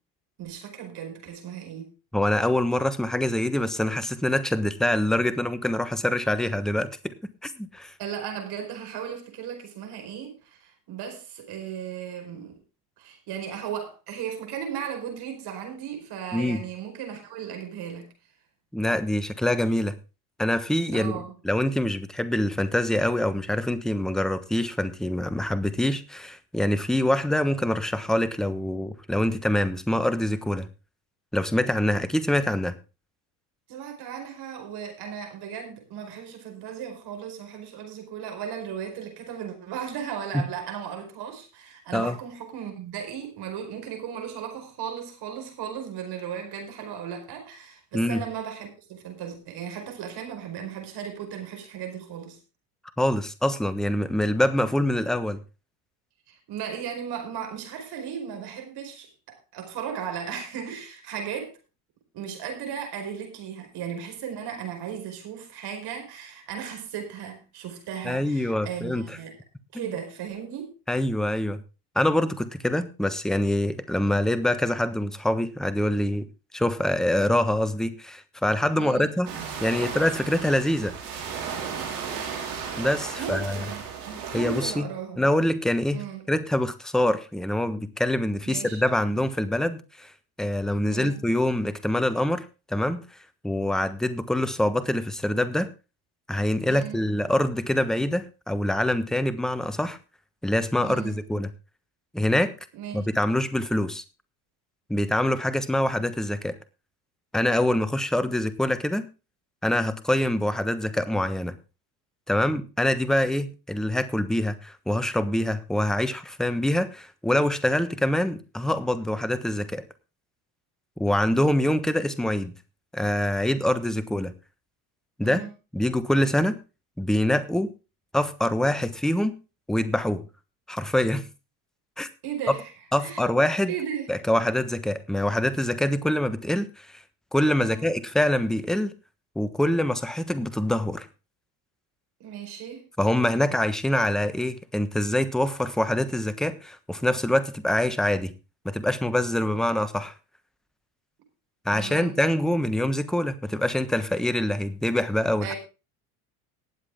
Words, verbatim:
مش فاكرة بجد كان اسمها ايه. هو انا اول مره اسمع حاجه زي دي، بس انا حسيت ان انا اتشدت لها لدرجه ان انا ممكن اروح اسرش عليها دلوقتي. لا انا بجد هحاول افتكر لك اسمها ايه. بس آم، يعني هو هي في مكان ما على جود ريدز عندي، امم. فيعني ممكن احاول اجيبها لك. لا دي شكلها جميله. انا في يعني اه. لو انت مش بتحبي الفانتازيا قوي، او مش عارف انت ما جربتيش فانت ما ما حبيتيش، يعني في واحده ممكن ارشحها لك لو لو انت تمام، اسمها ارض زيكولا. لو سمعتي عنها اكيد سمعتي عنها. سمعت عنها، وانا بجد ما بحبش الفانتازيا خالص، ما بحبش ارض زيكولا ولا الروايات اللي اتكتبت بعدها ولا قبلها، انا ما قريتهاش. انا اه. بحكم حكم مبدئي ملو... ممكن يكون ملوش علاقه خالص خالص خالص بان الروايه بجد حلوه او لا. بس انا امم. ما بحبش الفانتازيا، يعني حتى في الافلام ما بحبها، ما بحبش هاري بوتر، ما بحبش الحاجات دي خالص. خالص اصلا يعني م- من الباب مقفول من الاول. ما يعني ما... ما مش عارفه ليه ما بحبش اتفرج على حاجات مش قادرة اريليت ليها، يعني بحس ان انا انا عايزة اشوف حاجة انا حسيتها شفتها. ايوه فهمت. آه كده فاهمني. ايوه ايوه، انا برضو كنت كده، بس يعني لما لقيت بقى كذا حد من صحابي قعد يقول لي شوف آه، اقراها قصدي، فلحد ما امم. قريتها يعني طلعت فكرتها لذيذة. بس فهي، هحاول بصي انا اقراها. اقول لك يعني ايه امم. فكرتها باختصار. يعني هو بيتكلم ان في ماشي. سرداب عندهم في البلد، آه، لو نزلت امم. يوم اكتمال القمر تمام، وعديت بكل الصعوبات اللي في السرداب ده، هينقلك امم. لأرض كده بعيدة أو لعالم تاني بمعنى أصح، اللي هي اسمها أرض امم. زيكولا. هناك ما ماشي. بيتعاملوش بالفلوس، بيتعاملوا بحاجة اسمها وحدات الذكاء. أنا أول ما أخش أرض زيكولا كده، أنا هتقيم بوحدات ذكاء معينة. تمام، أنا دي بقى إيه اللي هاكل بيها وهشرب بيها وهعيش حرفيا بيها، ولو اشتغلت كمان هقبض بوحدات الذكاء. وعندهم يوم كده اسمه عيد، آه عيد أرض زيكولا. ده امم. بيجوا كل سنة، بينقوا أفقر واحد فيهم ويذبحوه حرفيا. ايه ده؟ أف- أفقر واحد ايه ده؟ ك- كوحدات ذكاء. ما وحدات الذكاء دي كل ما بتقل، كل ما امم. ذكائك فعلا بيقل، وكل ما صحتك بتتدهور. ماشي. فهم هناك عايشين على إيه؟ أنت إزاي توفر في وحدات الذكاء وفي نفس الوقت تبقى عايش عادي، ما تبقاش مبذر بمعنى أصح، عشان امم. تنجو من يوم زيكولا، ما تبقاش أنت الفقير اللي هيتذبح بقى والحاجات.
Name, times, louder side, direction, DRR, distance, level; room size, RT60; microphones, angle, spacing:
voice 1, 0.4-1.9 8.0-12.6 13.0-18.1 20.9-21.4 33.7-52.4 56.3-61.5 62.1-69.4 69.7-70.7 78.7-79.1 83.1-83.8 84.3-85.2 85.9-86.3 88.4-88.8 90.9-91.2 96.7-97.0 100.8-101.2 102.7-103.1 123.9-124.0 125.2-125.5 132.2-132.7 133.0-133.2 133.7-134.1 137.6-137.9 142.2-142.8 151.7-152.2 155.4-155.6, right 8 dB, 60° right, 5 dB, 4.9 m, -36 dB
voice 2, 2.1-7.1 7.4-7.9 16.3-16.6 18.7-19.9 20.4-21.1 21.4-30.7 31.3-32.7 40.3-40.4 41.9-42.1 47.9-48.2 53.0-55.4 68.0-69.0 69.7-69.8 70.9-71.6 71.9-76.2 76.5-79.3 79.6-80.9 82.8-83.6 84.3-84.9 85.2-86.0 86.3-90.1 90.4-93.0 93.4-95.7 96.3-100.0 100.4-101.5 102.1-102.5 102.9-104.0 104.9-106.5 107.3-109.1 109.6-111.5 112.3-119.8 121.0-122.5 122.9-124.3 125.2-125.4 125.7-126.6 127.0-127.7 128.1-129.3 129.7-130.2 130.7-131.2 132.0-132.1 132.5-132.6 132.9-133.7 134.1-137.0 137.3-138.9 139.3-141.1 143.0-148.3 148.6-150.1 151.6-155.5, left 1 dB, ahead, 12 dB, 1.2 m, -25 dB
sound 1, 79.3-84.7, right 6 dB, 85° right, 4.4 m, -34 dB
19.0 x 7.6 x 3.7 m, 0.30 s
hypercardioid pair, 80°, 45 cm